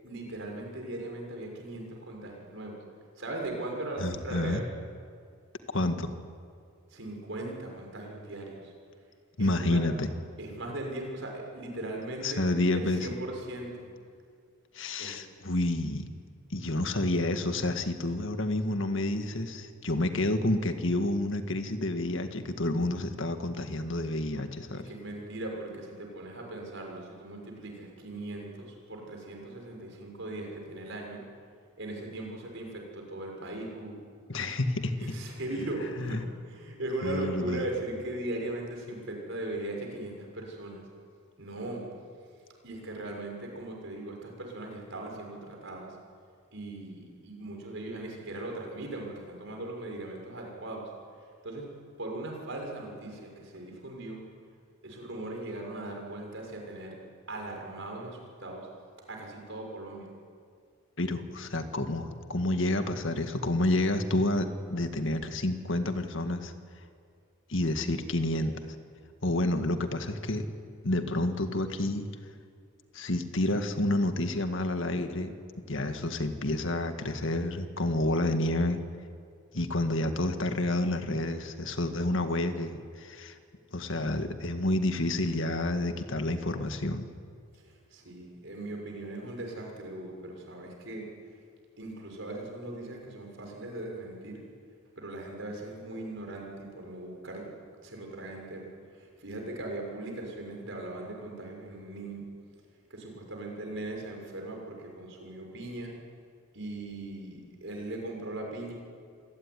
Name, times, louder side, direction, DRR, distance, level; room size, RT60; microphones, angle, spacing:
voice 1, 0.0-2.8 3.2-4.7 6.9-8.7 9.4-9.8 10.4-12.5 12.7-13.9 15.0-15.2 24.7-31.2 31.8-34.0 35.0-36.2 36.5-40.8 41.4-41.8 42.6-46.0 46.5-50.9 51.4-51.7 52.0-54.2 54.8-57.0 57.3-58.7 59.1-60.1 87.5-87.6 87.9-91.1 91.8-94.4 95.0-97.5 97.8-102.2 102.9-105.9 106.5-108.7, right 2 dB, 65° right, 1 dB, 6.4 m, -39 dB
voice 2, 4.0-4.6 5.7-6.1 9.4-10.1 12.2-13.1 14.7-16.1 16.5-24.9 34.3-35.0 36.0-36.2 37.0-37.6 61.0-66.5 67.5-68.5 69.2-70.5 70.8-72.1 72.9-75.3 75.7-78.8 79.5-83.4 83.7-87.0, left 1 dB, 65° left, 7 dB, 1.9 m, -29 dB
27.5 x 17.0 x 9.9 m, 2.2 s
head